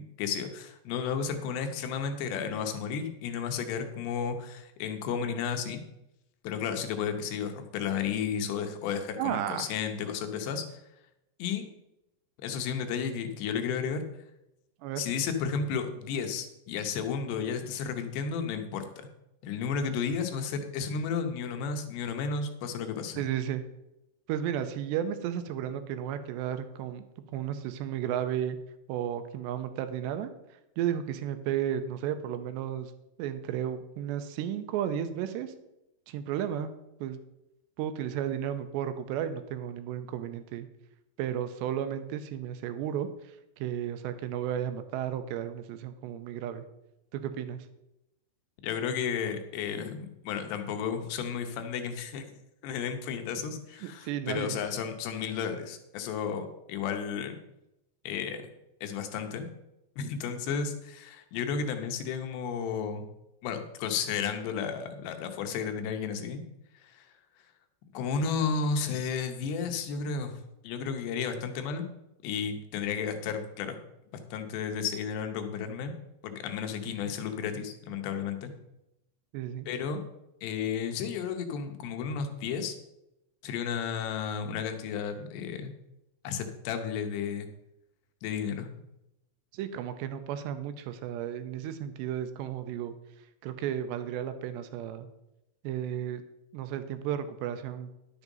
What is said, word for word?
qué sé yo, no, no va a pasar como nada extremadamente grave, no vas a morir y no vas a quedar como en coma ni nada así. Pero claro, sí te puede, qué sé yo, romper la nariz o, dej- o dejar como Ah, inconsciente, cosas de esas. Y eso sí, un detalle que, que yo le quiero agregar. a Si ver. dices, por ejemplo, diez y al segundo ya te estás arrepintiendo, no importa. El número que tú digas va a ser ese número, ni uno más, ni uno menos, pase lo que pase. Sí, sí, sí. Pues mira, si ya me estás asegurando que no voy a quedar con, con una situación muy grave o que me va a matar ni nada, yo digo que sí me pegue, no sé, por lo menos entre u- unas cinco a diez veces, sin problema. Pues puedo utilizar el dinero, me puedo recuperar y no tengo ningún inconveniente. Pero solamente si me aseguro que, o sea, que no me vaya a matar o quedar en una situación como muy grave. ¿Tú qué opinas? Yo creo que, eh, bueno, tampoco son muy fan de que me, me den puñetazos, Sí, pero, o nadie. sea, son, son mil dólares. Eso igual eh, es bastante. Entonces, yo creo que también sería como, bueno, considerando la, la, la fuerza que tendría alguien así, como unos eh, diez, yo creo. Yo creo que quedaría bastante mal y tendría que gastar, claro, bastante de ese dinero en recuperarme, porque al menos aquí no hay salud gratis, lamentablemente. Sí, sí, sí. Pero eh, sí, yo creo que com- como con unos diez sería una, una cantidad eh, aceptable de, de dinero. Sí, como que no pasa mucho, o sea, en ese sentido es como digo, creo que valdría la pena, o sea, eh, no sé, el tiempo de recuperación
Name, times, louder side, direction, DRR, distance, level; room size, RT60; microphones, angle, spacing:
voice 1, 0.0-5.8 6.4-10.8 11.4-11.7 12.4-14.0 15.0-18.8 19.4-23.2 48.6-52.2 52.6-57.4 58.0-58.4 58.8-59.5 60.0-63.1 63.4-66.4 66.8-67.1 67.9-70.4 70.6-71.8 72.2-73.8 74.3-75.9 76.2-78.5 79.7-80.0 80.4-82.8 83.4-85.7 86.2-87.5 88.2-88.7, left 6 dB, 75° left, 6 dB, 3.0 m, -33 dB
voice 2, 9.2-9.7 14.8-15.0 23.2-23.6 24.3-27.0 27.3-28.6 28.9-30.3 30.8-32.9 33.2-35.5 36.1-36.7 37.0-37.2 37.8-40.7 41.2-43.1 43.6-46.6 47.1-47.7 53.8-54.6 79.3-79.7 89.5-92.9 93.4-95.1 95.6-96.2 96.5-97.9, right 10 dB, 85° right, 10 dB, 2.8 m, -33 dB
11.0 x 7.2 x 5.3 m, 0.89 s
omnidirectional pair, 5.2 m